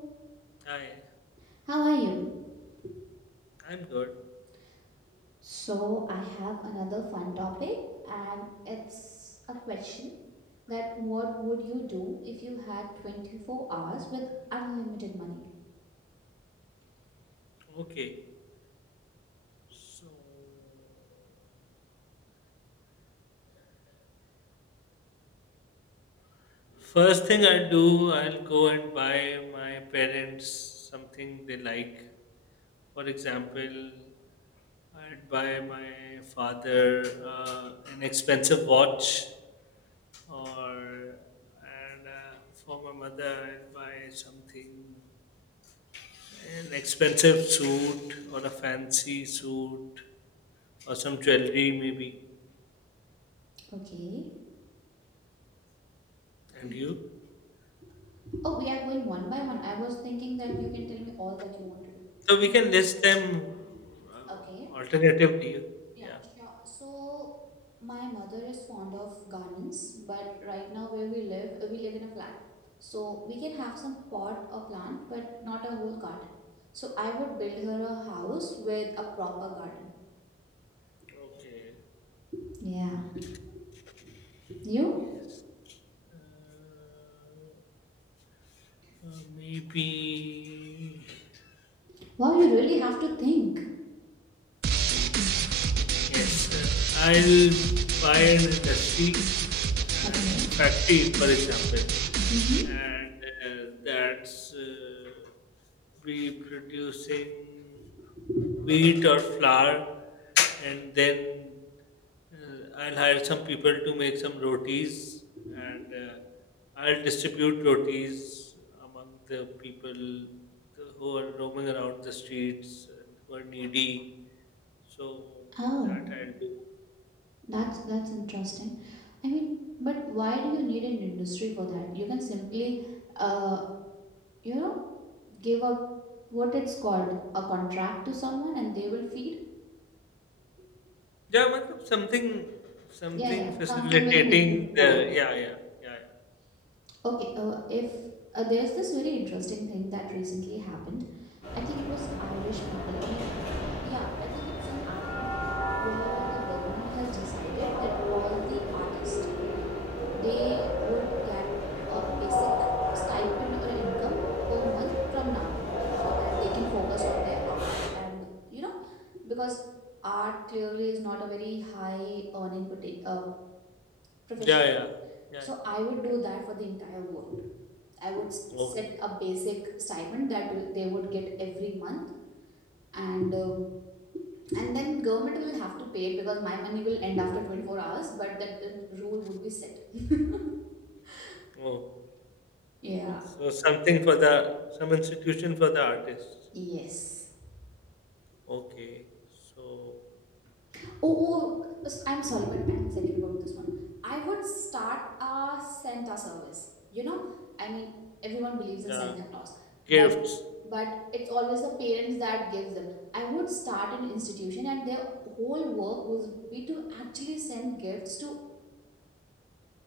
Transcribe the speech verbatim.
Hi, How are you? I'm good. So, I have another fun topic, and it's a question that what would you do if you had twenty-four hours with unlimited money? Okay, so first thing I do, I'll go and buy my parents something they like. For example, I'd buy my father uh, an expensive watch, or and uh, for my mother, I'd buy something an expensive suit or a fancy suit or some jewelry maybe. Okay. And you? Oh, we are going one by one. I was thinking that you can tell me all that you want to do. So we can list them uh, Okay. alternatively. Yeah, Yeah. sure. So, my mother is fond of gardens, but right now where we live, we live in a flat. So, we can have some pot or plant, but not a whole garden. So, I would build her a house with a proper garden. Okay. Yeah. You? Yes. Uh, uh, maybe. Wow, you really have to think. Yes. Uh, I'll buy an industry, uh, Okay. factory, for example, Mm-hmm. and uh, that's uh, be producing wheat or flour, and then uh, I'll hire some people to make some rotis, and uh, I'll distribute rotis among the people the- who are roaming around the streets and who are needy. So that Oh, I'll do. that's that's interesting. I mean, but why do you need an industry for that? You can simply, uh, you know, give a what it's called a contract to someone, and they will feed. Yeah, matlab something, Yeah, something yeah, something with facilitating feeding. the, Yeah. yeah, yeah, yeah, yeah. Okay, uh, if uh, there's this very interesting thing that recently happened. I think it was Irish Parliament. Yeah, I think it's in Ireland where the government has decided that all the artists they would get a basic stipend or income per month from now so that they can focus on their art and you know because art clearly is not a very high earning pota- uh, Yeah, profession. yeah, yeah, So I would do that for the entire world. I would s- yeah. set Okay. a basic stipend that will- they would get every month, and um, and then government will have to pay it because my money will end after twenty-four hours, but that the rule would be set. Oh, Yeah. so something for the, some institution for the artists. Yes. Okay, so Oh, oh, s- I'm sorry, but I'm thinking about this one. I would start a Santa service. You know, I mean, everyone believes in yeah, Santa Claus, but gifts. but it's always the parents that gives them. I would start an institution, and their whole work would be to actually send gifts to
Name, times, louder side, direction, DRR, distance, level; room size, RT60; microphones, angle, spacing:
voice 1, 0.7-1.0 3.6-4.1 17.7-18.2 20.1-20.6 26.8-31.9 33.0-34.1 34.9-39.3 40.3-41.2 41.6-42.4 42.7-45.0 45.9-49.8 50.9-52.1 56.5-57.0 62.3-65.6 66.0-66.2 81.1-81.7 86.6-87.5 89.0-91.2 96.1-99.3 99.9-101.9 102.7-105.3 106.0-107.8 108.7-109.8 110.4-111.5 112.3-115.1 115.5-116.2 116.8-118.5 118.8-120.3 120.8-124.0 125.0-125.5 125.9-126.5 141.3-142.6 143.0-145.6 145.8-146.0 174.4-174.9 175.3-175.5 178.5-178.7 191.6-191.8 192.9-193.0 193.4-194.5 194.8-196.2 198.5-199.0 199.6-200.0 208.9-209.2 209.9-210.1, left 5 dB, 65° left, 12 dB, 0.4 m, -27 dB
voice 2, 1.7-2.2 2.8-2.9 5.4-7.7 8.0-9.3 9.7-10.1 10.7-14.2 14.5-15.4 53.7-54.2 56.6-56.7 58.3-61.9 62.4-62.5 64.3-64.7 66.0-66.1 66.4-67.3 67.8-72.3 72.8-76.2 76.7-79.9 82.3-83.4 84.5-84.9 92.2-93.6 100.0-100.5 102.3-102.7 107.8-107.9 108.3-108.5 115.4-116.3 125.6-126.0 127.5-129.5 129.8-133.6 134.4-134.7 135.3-135.8 136.3-137.1 137.3-139.3 143.1-145.0 147.0-148.0 148.3-153.2 153.9-155.3 155.8-159.2 160.1-161.5 161.9-162.5 163.1-164.2 164.5-165.7 166.0-169.0 169.2-169.6 170.0-173.2 174.3-174.6 175.4-177.4 178.0-182.1 182.9-183.6 184.1-190.4 191.0-191.4 192.8-193.2 196.5-197.2 200.7-201.5 201.8-203.8 204.0-206.6 206.9-207.2 207.6-207.9 208.2-209.5 209.9-210.1 210.6-212.8 213.1-218.5, equal, 25° right, -5 dB, 2.0 m, -33 dB
sound 1, 94.6-102.6, right 6 dB, 60° right, 0.4 m, -28 dB
sound 2, 151.4-167.9, left 1 dB, 40° left, 1.9 m, -32 dB
9.9 x 5.6 x 3.2 m, 1.2 s
head